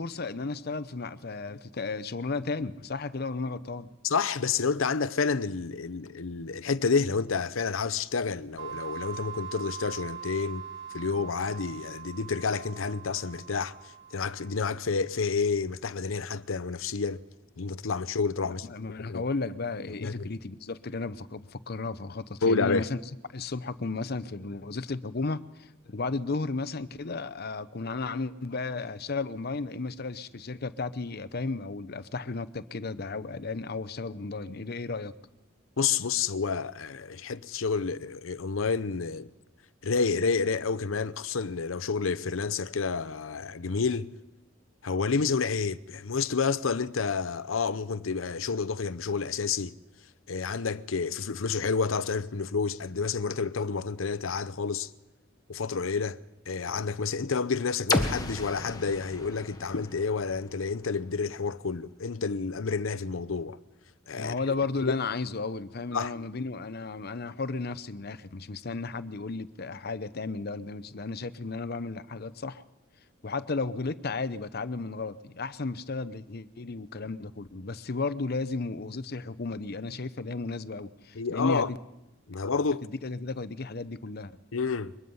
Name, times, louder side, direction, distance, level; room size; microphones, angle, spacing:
voice 1, 0.0-3.9 18.4-23.0 23.3-35.1 64.2-72.6 73.2-81.8 82.8-84.3, left 3 dB, 50° left, 0.8 m, -34 dB
voice 2, 4.0-10.6 10.9-17.2 17.6-18.7 19.1-19.2 20.0-20.3 22.4-22.8 35.8-39.3 39.8-44.1 44.8-49.7 50.3-54.9 55.5-56.2 56.5-63.6 64.1-64.3 65.9-66.1 81.2-81.7 82.3-82.9 84.5-84.9, left 5 dB, 85° left, 0.7 m, -29 dB
sound 1, 8.6-15.1, right 8 dB, 65° right, 1.9 m, -42 dB
sound 2, 57.9-61.7, left 2 dB, 20° left, 1.2 m, -34 dB
23.5 x 20.5 x 5.5 m
head